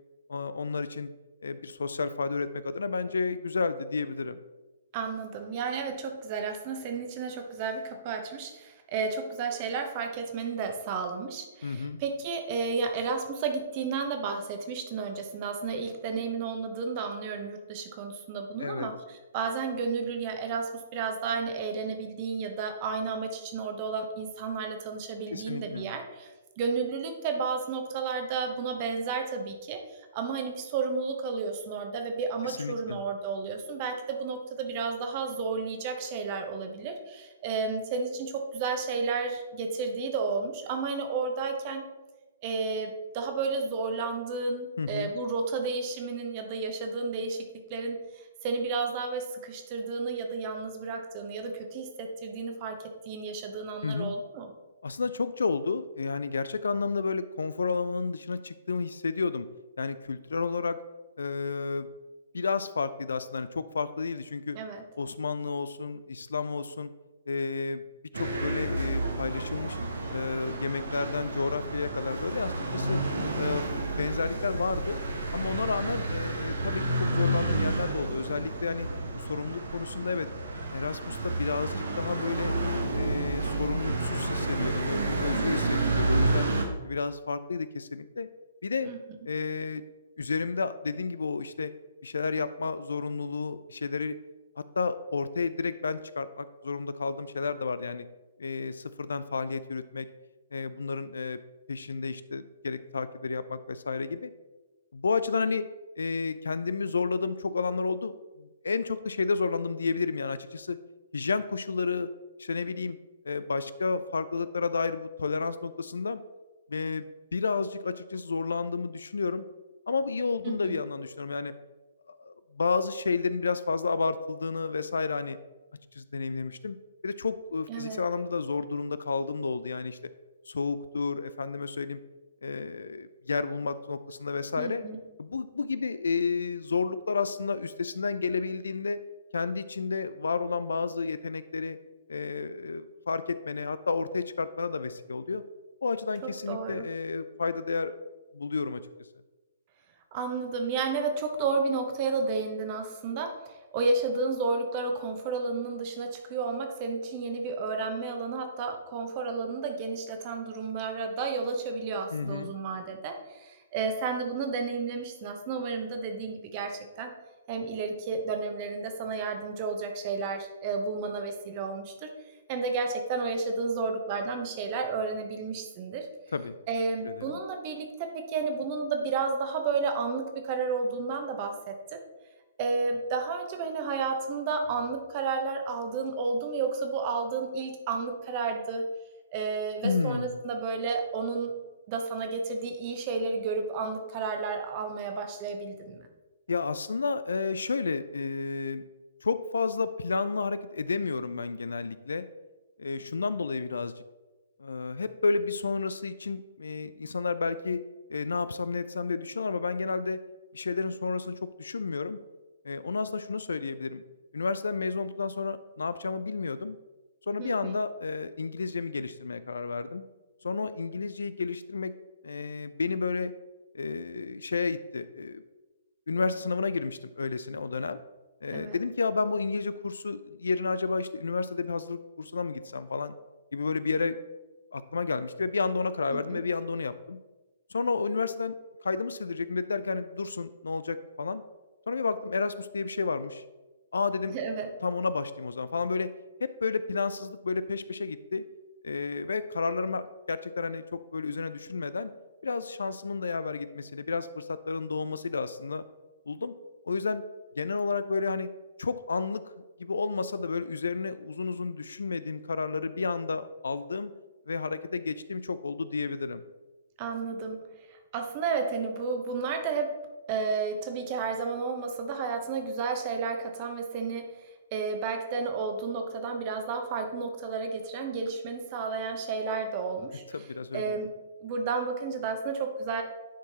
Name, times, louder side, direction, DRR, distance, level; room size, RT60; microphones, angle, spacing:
voice 1, 0.3-1.1 1.4-4.4 11.6-12.0 18.6-18.9 25.3-25.9 32.5-33.0 44.8-45.1 53.8-54.1 54.8-59.5 59.8-60.8 61.2-61.9 62.3-64.6 65.0-66.9 67.3-67.8 68.1-69.8 70.1-73.0 73.4-73.7 74.0-75.0 75.3-78.9 79.1-80.3 80.7-82.5 82.9-86.5 86.8-88.3 88.6-88.9 89.3-89.8 90.2-91.7 92.0-94.2 94.6-98.1 98.4-100.1 100.5-101.4 101.7-104.3 104.9-105.7 106.0-108.1 108.4-110.8 111.1-112.1 112.4-113.0 113.3-116.2 116.7-119.4 119.9-121.5 122.1-125.4 125.9-126.8 127.0-130.0 130.5-132.0 132.4-134.8 135.2-139.0 139.3-141.8 142.1-145.4 145.8-148.0 148.3-148.8 162.1-162.5 176.3-176.6 177.0-177.3 189.8-190.3 196.5-198.8 199.2-202.3 202.8-203.9 204.6-207.8 208.1-210.2 210.5-212.2 212.6-214.0 214.3-216.8 217.3-220.0 220.4-221.9 222.2-223.3 223.7-225.4 226.1-228.0 228.4-233.1 233.5-234.2 234.7-237.2 237.7-238.6 238.8-241.4 241.9-243.4 243.9-244.4 244.8-246.1 246.4-248.4 248.8-252.1 252.4-255.8 256.3-256.5 256.8-257.2 257.6-258.5 258.8-259.4 259.8-264.1 264.5-266.4 280.3-281.0, left 4 dB, 70° left, 14 dB, 0.3 m, -31 dB
voice 2, 4.9-41.8 42.4-52.8 53.0-54.5 64.5-64.8 88.8-89.0 120.4-120.8 127.7-128.0 134.6-135.0 146.2-146.9 150.1-167.1 167.5-172.1 172.5-176.1 176.7-182.0 182.6-188.8 189.3-191.5 191.9-196.0 217.4-217.8 228.5-228.8 236.1-236.4 244.3-244.7 267.0-267.6 267.9-270.0 270.3-280.2 280.7-281.1 281.4-283.0, right 4 dB, 35° right, 5 dB, 1.0 m, -32 dB
sound 1, 68.1-86.6, right 2 dB, 70° right, 1.0 m, -30 dB
10.0 x 4.4 x 2.9 m, 1.2 s
figure-of-eight pair, 120°, 0 cm